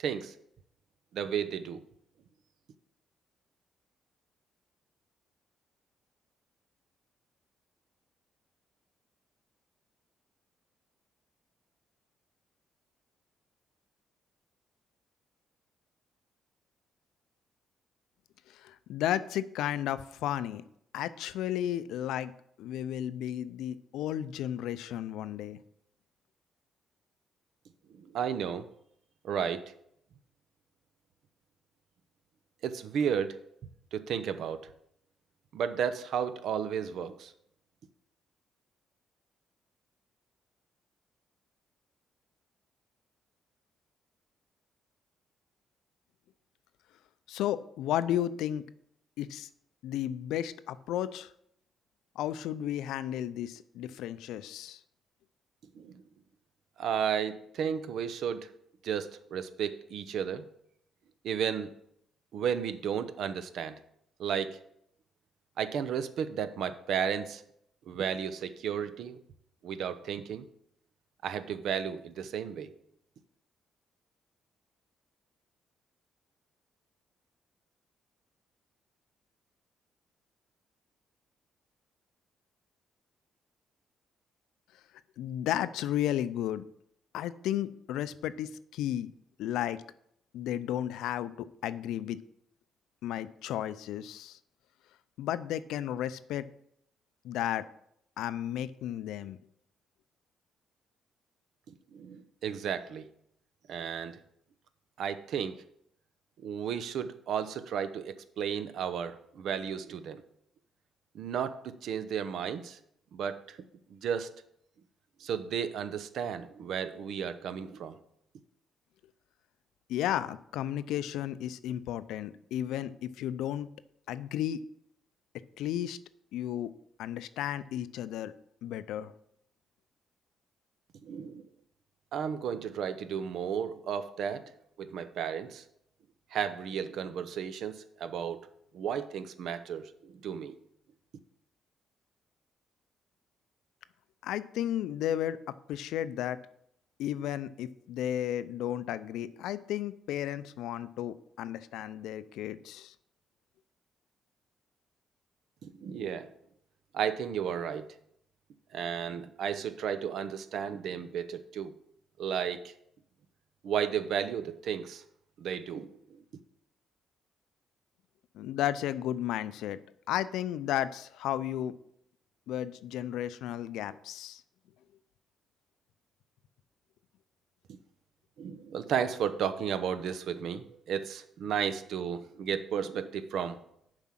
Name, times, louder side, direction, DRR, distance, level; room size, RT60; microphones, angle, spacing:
voice 1, 0.0-0.3 1.1-1.8 28.0-28.7 29.2-29.6 32.6-33.4 33.9-34.6 35.5-37.3 55.8-56.0 56.8-58.5 58.8-60.5 61.2-61.7 62.3-63.8 64.2-64.6 65.6-67.4 67.9-69.2 69.6-70.4 71.2-72.7 101.7-103.1 103.7-104.2 105.0-105.6 106.4-110.2 111.1-112.8 113.1-113.6 113.9-114.3 115.2-118.0 131.0-131.4 132.1-134.4 134.8-135.6 136.3-138.4 138.7-140.6 155.6-156.3 156.9-157.9 158.7-161.7 162.2-162.7 163.6-165.0 165.4-165.9 177.7-177.8 178.4-183.6, right 8 dB, 75° right, 12 dB, 0.6 m, -33 dB
voice 2, 18.5-20.6 20.9-22.3 22.6-25.6 47.3-48.7 49.2-49.5 49.8-51.3 52.2-54.8 85.2-86.6 87.1-89.1 89.4-89.8 90.3-92.2 93.0-94.4 95.2-96.5 97.2-97.6 98.2-99.4 119.9-123.7 124.1-124.6 125.6-126.0 126.3-126.7 127.0-128.3 128.6-129.1 144.2-145.4 145.7-146.4 147.0-152.9 168.3-169.8 170.1-171.7 172.5-174.4, left 11 dB, 90° left, 15 dB, 0.4 m, -33 dB
7.3 x 4.9 x 5.8 m, 0.73 s
cardioid pair, 90°, 0 cm